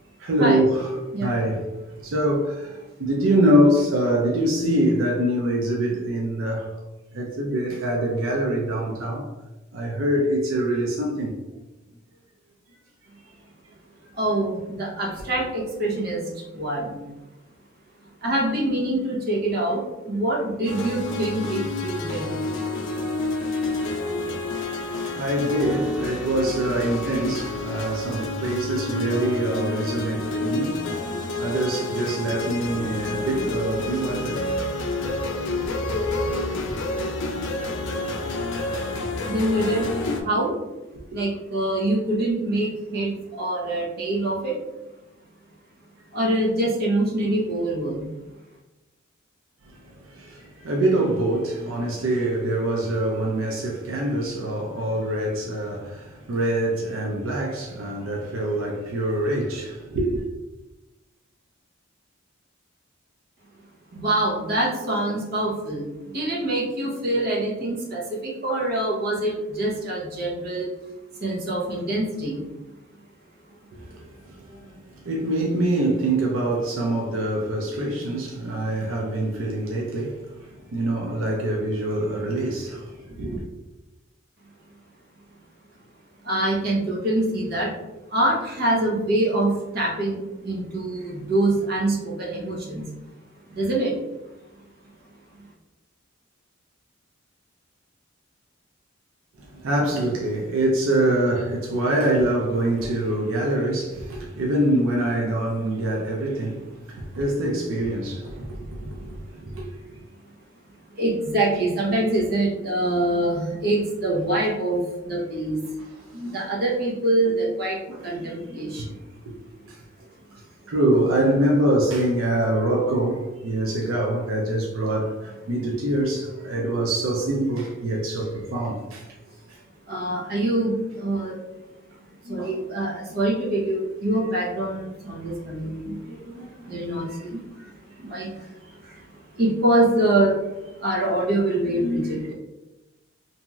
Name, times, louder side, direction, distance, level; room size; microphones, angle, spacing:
voice 1, 0.2-0.9 1.2-1.6 2.0-6.7 7.1-9.3 9.7-11.3 24.6-34.7 36.0-36.1 36.5-36.8 40.9-41.0 50.1-60.2 73.7-80.3 80.7-83.4 99.5-109.7 112.1-112.2 116.1-116.4 117.9-118.9 119.6-119.8 120.7-129.0 129.9-130.0 132.3-132.6 133.3-133.5 136.0-136.7 141.7-142.3, right 1 dB, 85° right, 0.5 m, -25 dB
voice 2, 1.1-1.4 14.2-16.2 16.6-16.9 18.2-19.8 20.1-22.3 39.3-39.9 40.3-40.5 41.1-44.5 46.1-48.1 63.9-65.8 66.1-70.7 71.2-72.4 86.3-87.7 88.1-90.2 90.4-92.8 93.5-93.9 111.0-114.8 115.1-115.6 116.3-117.8 118.0-118.8 129.9-131.4 132.3-136.0 136.7-137.4 138.1-138.3 139.4-140.3 140.8-142.3, right 1 dB, 50° right, 0.8 m, -24 dB
sound 1, 20.6-40.2, left 2 dB, 65° left, 0.4 m, -29 dB
2.9 x 2.7 x 2.3 m
head